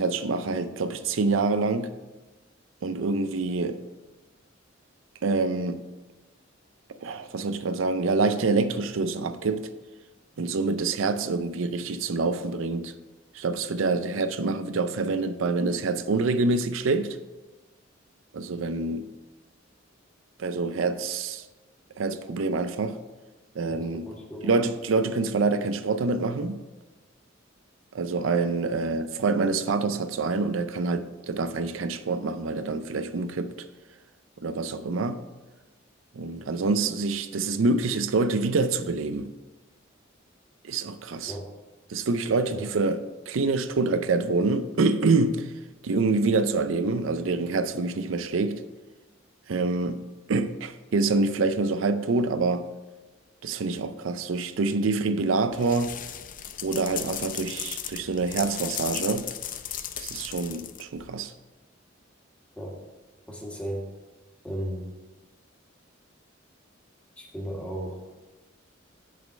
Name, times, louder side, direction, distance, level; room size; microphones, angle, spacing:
voice 1, 0.0-1.9 2.8-3.8 5.2-5.8 7.0-9.7 10.4-12.9 13.3-17.2 18.3-19.1 20.4-21.4 22.0-23.0 23.5-24.0 24.4-26.6 27.9-33.5 34.4-35.2 36.2-39.3 40.6-41.3 41.9-45.5 45.8-48.6 49.5-50.0 50.3-52.7 53.4-55.9 56.6-59.3 60.0-61.3, right 3 dB, 90° right, 0.5 m, -26 dB
voice 2, 23.7-24.5 41.2-41.4 42.5-42.7 62.6-62.7 63.3-63.8 64.4-64.9 67.2-68.0, equal, 5° left, 1.7 m, -35 dB
sound 1, 55.5-61.1, left 10 dB, 45° left, 0.5 m, -36 dB
7.7 x 5.3 x 6.3 m
head